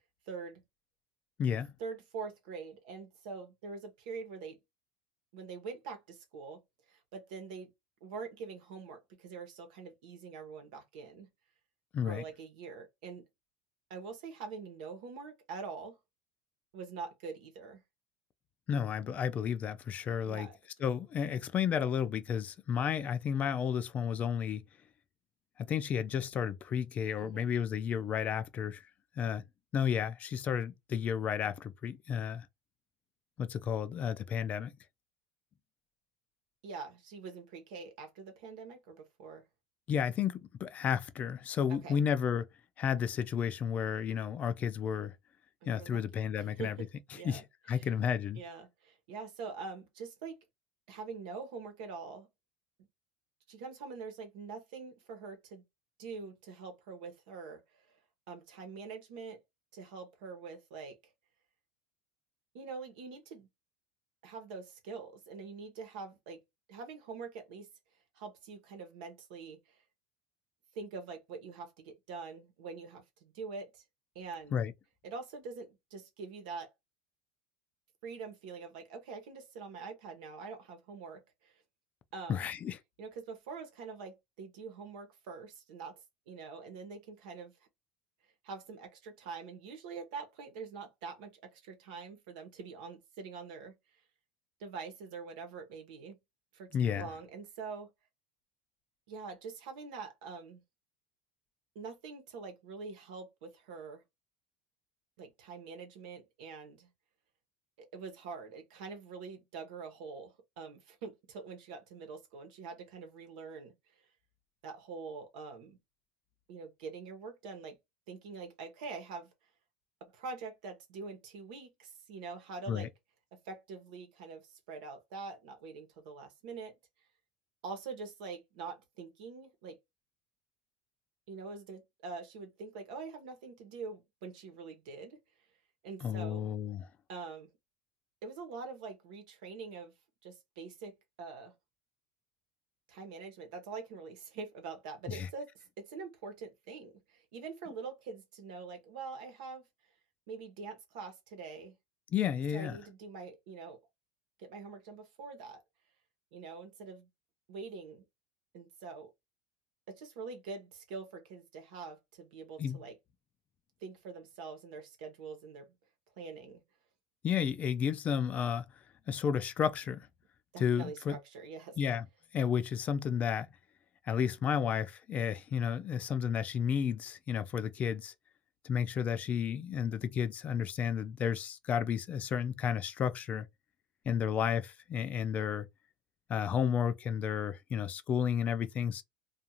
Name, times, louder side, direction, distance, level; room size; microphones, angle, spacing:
voice 1, 0.3-0.6 1.8-4.6 5.3-6.6 6.9-7.7 8.0-11.3 12.0-13.2 13.9-16.0 16.7-17.8 20.3-20.6 27.2-27.5 36.6-39.4 41.8-42.0 45.6-46.0 46.4-46.7 47.1-47.4 47.7-47.9 48.4-50.4 50.9-52.3 53.5-55.6 56.0-58.0 58.3-59.4 59.7-61.0 62.5-63.5 64.2-66.4 66.7-67.7 68.1-69.8 70.7-73.8 74.1-74.6 75.0-76.7 78.0-81.6 82.1-82.5 83.0-85.9 86.3-87.5 88.4-93.7 94.6-96.2 96.5-97.9 99.1-100.6 101.7-104.0 105.2-106.9 107.9-113.7 114.6-115.8 116.5-117.8 118.1-119.3 120.1-122.9 123.4-126.7 127.6-129.8 131.3-135.2 135.8-136.5 137.1-137.5 138.2-139.9 140.2-141.5 142.9-149.6 150.3-151.8 152.5-153.8 154.4-155.6 156.3-157.1 157.5-158.0 158.5-159.1 159.9-163.0 163.8-165.7 166.2-166.6 170.5-171.8, right 4 dB, 80° right, 1.0 m, -45 dB
voice 2, 1.4-1.7 11.9-12.2 18.7-20.5 20.8-24.6 25.6-28.8 29.2-29.4 29.7-32.5 33.4-34.7 39.9-42.5 42.8-45.1 45.7-46.7 47.2-47.4 47.7-48.4 74.5-74.7 82.3-82.8 96.7-97.1 122.7-122.9 136.0-136.8 145.1-145.3 152.1-152.8 162.6-162.8 167.2-168.7 169.1-170.1 170.6-171.2 171.8-172.1 172.3-173.5 174.1-178.1 178.6-183.5 184.1-185.7 186.3-189.0, left 8 dB, 35° left, 0.3 m, -32 dB
2.4 x 2.4 x 2.9 m
supercardioid pair, 130°, 5 cm